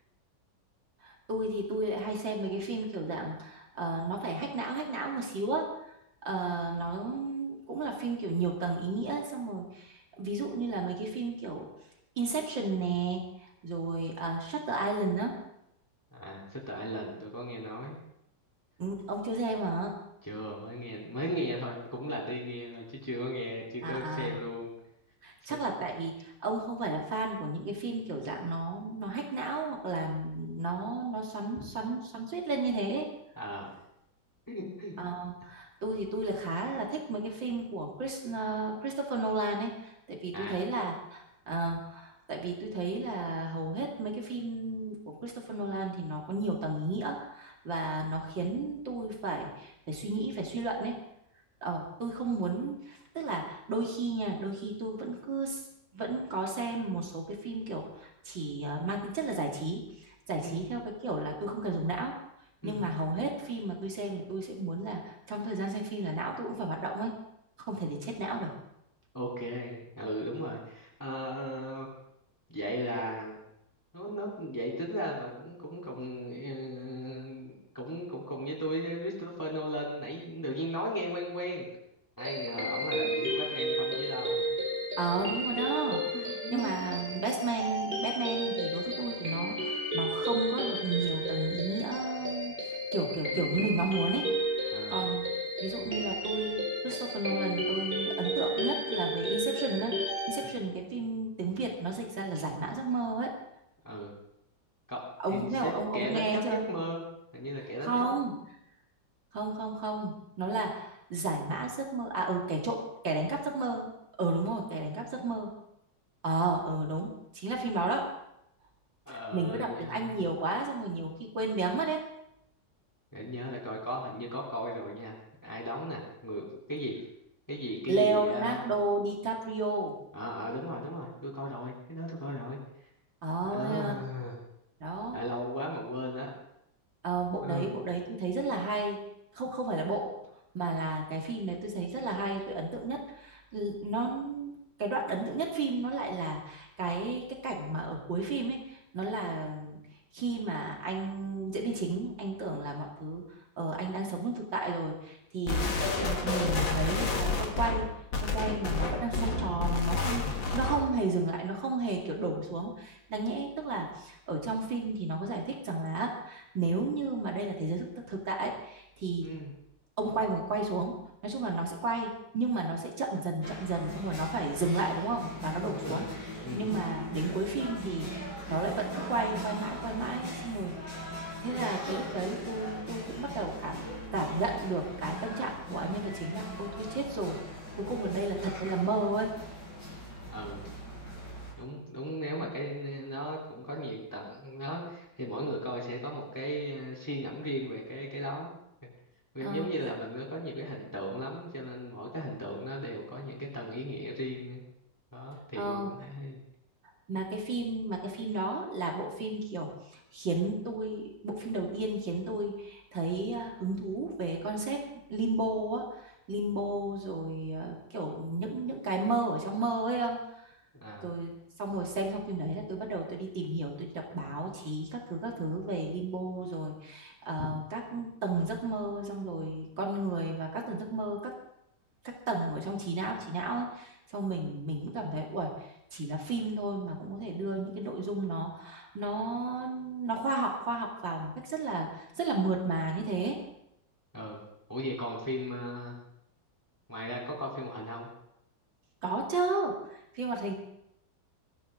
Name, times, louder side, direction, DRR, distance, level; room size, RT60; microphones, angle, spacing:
voice 1, 1.0-5.7 6.2-11.7 12.2-15.3 18.8-20.0 23.8-24.4 25.2-33.1 35.0-51.0 51.6-55.6 55.9-62.1 62.6-67.1 67.7-68.5 85.0-86.0 86.5-94.3 94.5-95.3 95.6-103.3 105.2-106.6 107.8-108.3 109.3-113.9 114.2-115.5 116.2-118.0 119.1-122.0 127.9-129.9 133.2-134.0 134.8-135.2 137.0-139.0 139.3-140.1 140.5-144.5 144.8-149.8 150.1-153.2 153.6-157.9 158.2-169.3 170.0-171.0 171.2-176.1 176.5-181.1 181.4-183.9 184.1-187.4 187.7-189.3 192.4-192.5 199.4-199.7 205.5-205.9 207.1-220.5 221.0-221.3 221.6-231.3 232.0-235.5 235.9-243.4 249.0-250.5, right 3 dB, 80° right, 0 dB, 3.2 m, -33 dB
voice 2, 16.1-18.0 20.2-24.7 25.5-25.6 33.4-33.7 34.5-34.9 40.3-40.6 60.4-60.7 62.6-62.9 69.1-71.9 72.5-73.4 73.9-81.6 82.2-84.6 86.1-87.0 94.7-95.0 103.8-104.2 104.9-105.0 105.3-107.0 107.3-108.3 119.1-120.2 123.1-126.9 127.5-128.6 130.1-132.6 133.4-134.4 135.1-136.3 137.4-137.7 169.2-169.5 175.7-176.1 176.4-176.7 190.3-190.7 191.6-198.5 199.3-204.7 205.1-206.4 220.7-221.1 227.4-227.5 244.1-244.4 244.7-246.0 246.9-248.1, equal, 10° left, -2 dB, 3.6 m, -37 dB
sound 1, 82.2-100.5, equal, 30° right, 5.2 m, -33 dB
sound 2, 155.5-160.9, left 3 dB, 85° left, 2.7 m, -30 dB
sound 3, 173.4-191.5, equal, 60° left, 5.7 m, -40 dB
21.0 x 14.0 x 3.8 m, 0.78 s
omnidirectional pair, 2.0 m